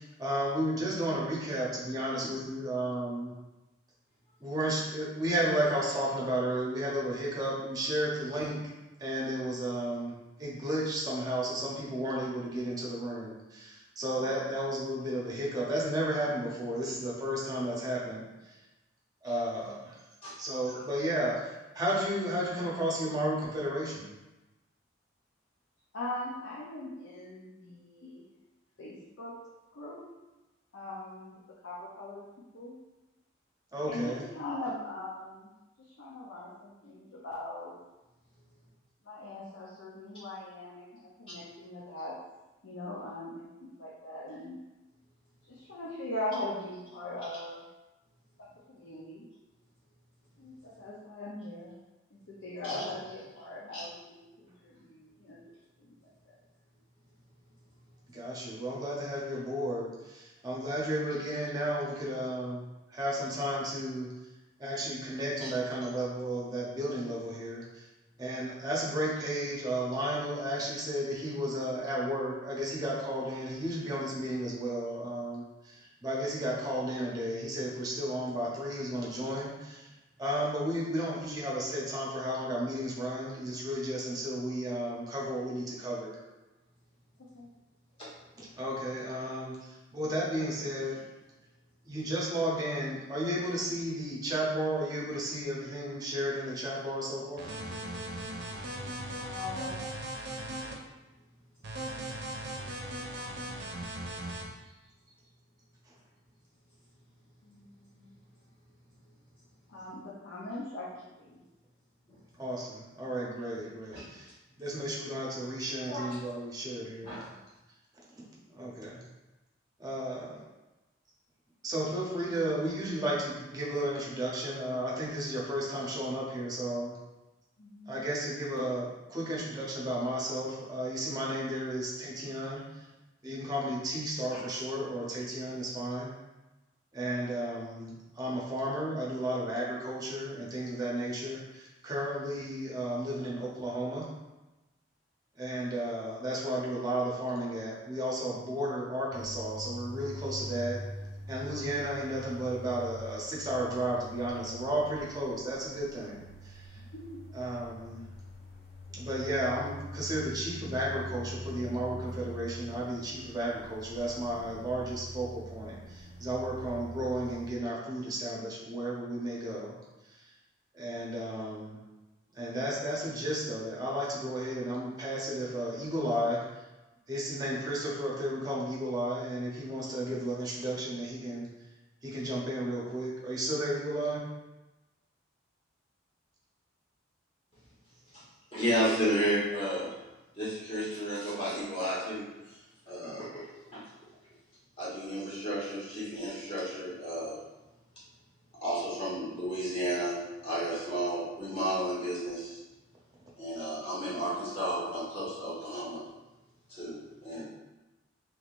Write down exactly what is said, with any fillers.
Um, we were just doing a recap, to be honest with you. Um, we weren't, we had, like I was talking about earlier, we had a little hiccup. We shared the link, and it was um, it glitched somehow, so some people weren't able to get into the room. So that that was a little bit of a hiccup. That's never happened before. This is the first time that's happened. Uh, so, but yeah, how do you how would you come across your Marvel Confederation? Um, I am in the Facebook group um, with the cover color people, and we're Okay. just kind of um, just trying to learn some things about my ancestors and who I am, and kind of connecting the dots, you know, um, and things like that, and just trying to figure out how to be part of of the community. And so that's why I'm here, is to figure out how to be a part, how to contribute, you know, different things like that. Gotcha. Well, I'm glad to have you aboard. I'm glad you're able to get in now. We could um, have some time to actually connect on that kind of level, that building level here. And that's a great page. Uh, Lionel actually said that he was uh, at work. I guess he got called in. He usually be on this meeting as well. Um, but I guess he got called in today. He said if we're still on by three, he's going to join. Um, but we, we don't usually have a set time for how long our meetings run. It's really just until we um, cover what we need to cover. Okay. Okay. Um, well, with that being said, you just logged in. Are you able to see the chat bar? Are you able to see everything we've shared in the chat bar so far? Um, um, the comments I can see. Awesome. All right, great, great. Let's make sure we don't have to reshare anything you've already shared here. Okay. Uh, so feel free to, we usually like to give a little introduction. Uh, I think this is your first time showing up here, so I guess to give a quick introduction about myself, uh, you see my name there is Tatian. You can call me T Star for short, or Tatian is fine. And um, I'm a farmer. I do a lot of agriculture and things of that nature. Currently, uh, I'm living in Oklahoma, and uh, that's where I do a lot of the farming at. We also border Arkansas, so we're really close to that. And Louisiana ain't nothing but about a, a six-hour drive, to be honest. So we're all pretty close. That's a good thing. Um, but yeah, I'm considered the chief of agriculture for the Amaru Confederation. I'll be the chief of agriculture. That's my largest focal point. Is I work on growing and getting our food established wherever we may go. And um, and that's that's the gist of it. I like to go ahead and I'm gonna pass it if uh, Eagle Eye. It's his name Christopher up there. We call him Eagle Eye. And if he wants to give a little introduction, then he can he can jump in real quick. Are you still there, Eagle Eye? Yeah, I'm still here. Uh, this is Christopher. I go by Eagle Eye too. Uh, I do infrastructure, chief infrastructure. Uh, also from Louisiana. I got a small remodeling business, and uh, I'm in Arkansas. I'm close to Oklahoma too. And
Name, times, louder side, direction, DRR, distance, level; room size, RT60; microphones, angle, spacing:
voice 1, 0.0-3.3 4.4-8.6 9.0-10.1 10.4-18.6 19.2-20.0 20.4-24.1 33.7-34.2 52.7-52.8 58.1-64.1 64.6-67.9 68.2-79.9 80.2-86.2 88.4-91.0 91.8-97.5 112.4-114.3 114.6-117.2 118.1-118.2 118.5-119.0 119.8-120.5 121.6-126.9 127.9-132.8 133.2-136.1 136.9-144.1 145.4-150.8 151.3-156.8 157.3-158.0 158.9-169.8 170.0-170.2 170.7-171.8 172.3-176.4 177.1-181.5 182.0-184.2, right 1 dB, 20° right, -5 dB, 0.7 m, -33 dB
voice 2, 25.9-28.2 28.8-29.3 29.7-30.0 30.7-32.2 32.5-32.8 33.9-35.5 35.8-37.8 39.0-42.1 42.6-44.6 45.5-47.6 48.4-49.2 50.4-51.8 52.4-55.4 55.8-55.9 56.3-56.4 87.3-87.5 99.2-99.8 102.4-102.7 107.4-108.2 109.7-111.4 127.6-128.0 156.8-157.2, left 1 dB, 80° left, -6 dB, 0.6 m, -41 dB
sound 1, 97.4-100.7 101.6-104.4, right 1 dB, 60° right, 0.6 m, -38 dB
sound 2, 149.1-167.5, equal, 50° left, 0.9 m, -44 dB
voice 3, 188.5-189.9 190.3-192.6 192.9-193.8 194.8-197.4 198.6-202.6 203.4-206.0 206.7-207.4, equal, 30° left, -8 dB, 1.2 m, -33 dB
3.5 x 3.1 x 2.5 m, 1.1 s
head